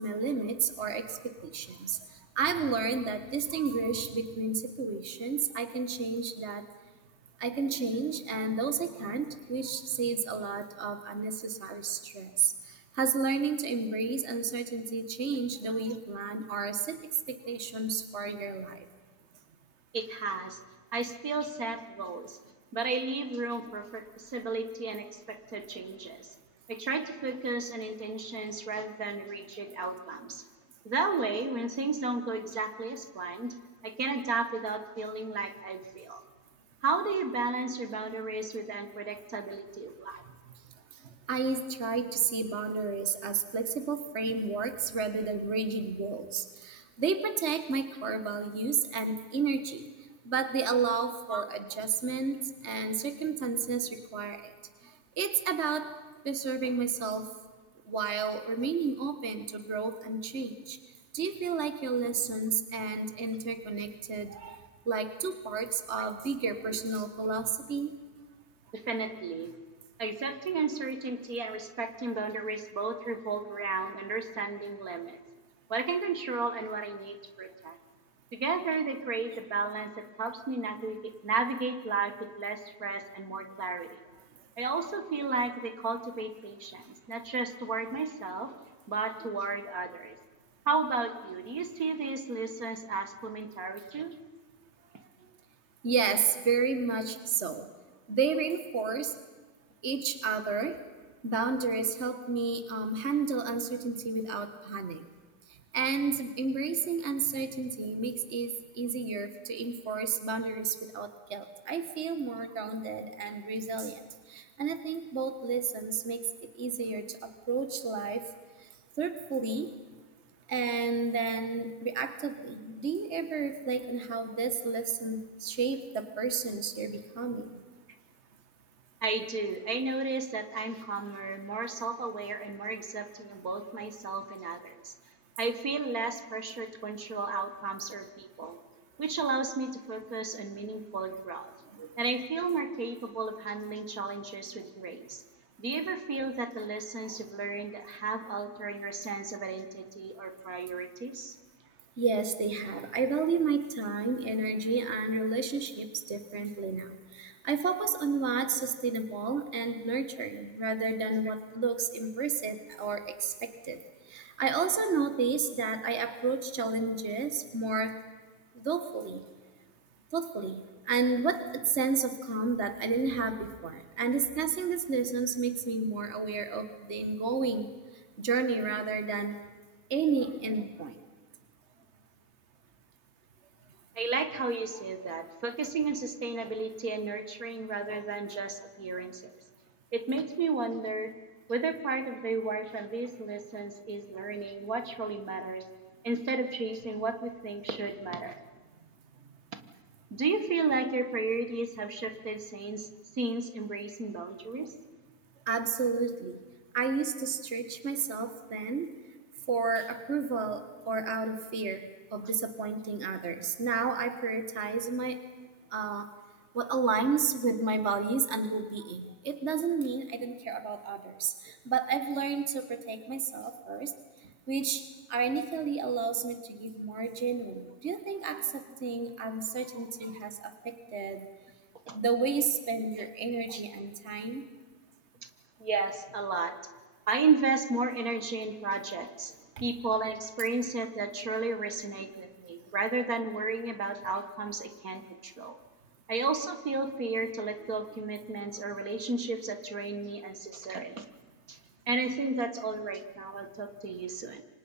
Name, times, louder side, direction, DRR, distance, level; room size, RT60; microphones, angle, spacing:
voice 1, 0.0-2.0 2.4-6.6 7.4-12.5 13.0-18.8 41.3-49.8 50.3-52.4 52.6-54.5 55.2-55.9 56.3-57.3 57.9-60.8 61.1-64.6 64.9-67.9 95.8-97.7 98.1-99.1 99.8-100.8 101.2-105.0 105.7-114.0 114.3-116.2 116.6-117.1 117.5-118.3 119.0-119.7 120.5-127.5 141.7-142.0 147.1-147.2 152.0-163.8 164.1-168.0 168.6-169.2 170.1-177.7 178.2-179.4 179.9-180.9 205.5-206.4 206.7-208.9 209.5-211.8 212.1-215.2 215.7-216.1 216.6-223.9 224.5-224.8 225.1-231.3 231.9-234.4 239.6-239.7, right 5 dB, 50° right, 9 dB, 1.7 m, -31 dB
voice 2, 19.9-20.6 20.9-22.4 22.7-26.3 26.7-30.4 30.9-33.5 33.8-36.2 36.8-40.2 51.3-51.4 58.6-58.7 68.7-69.5 70.0-75.2 75.7-77.8 78.3-84.0 84.6-88.6 88.9-90.1 90.7-94.1 129.0-134.9 135.4-138.6 139.0-141.5 142.0-145.2 145.6-151.3 184.0-189.3 189.9-191.1 191.5-195.7 196.0-198.4 200.1-202.9 203.2-204.7 230.0-230.1 231.9-232.0 233.5-233.6 235.6-236.6 237.1-239.4 239.6-245.6 246.1-251.1 251.5-251.6 251.9-254.4, right 4 dB, 70° right, 8 dB, 2.1 m, -33 dB
28.5 x 25.0 x 5.6 m, 1.4 s
omnidirectional pair, 1.6 m